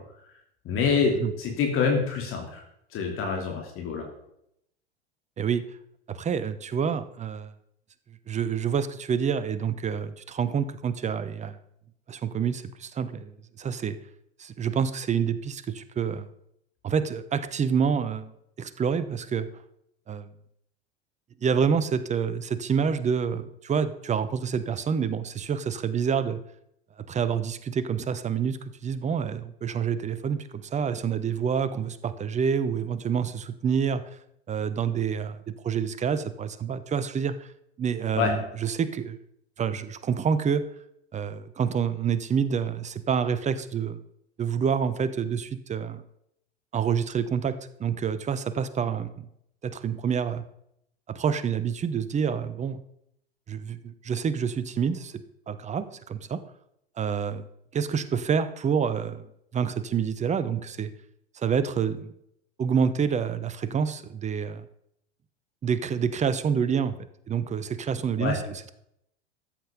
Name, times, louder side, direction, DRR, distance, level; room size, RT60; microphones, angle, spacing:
voice 1, 0.6-2.6 2.9-4.0 38.1-38.3 68.2-68.4, left 5 dB, 40° left, 2 dB, 2.9 m, -26 dB
voice 2, 6.1-7.5 8.3-11.6 12.1-14.0 14.4-16.3 16.8-18.3 18.6-19.5 20.1-20.3 21.4-26.4 27.1-28.6 28.8-34.0 34.5-37.5 37.8-39.2 39.6-40.6 41.1-44.0 44.4-46.0 46.7-49.3 49.6-50.4 51.1-52.8 53.5-55.1 55.5-56.4 57.0-57.5 57.7-59.3 59.5-60.9 61.3-62.1 62.6-64.7 65.6-67.0 67.3-68.7, right 7 dB, 20° right, 14 dB, 1.0 m, -27 dB
13.5 x 8.0 x 5.2 m, 0.76 s
hypercardioid pair, 90°, 33 cm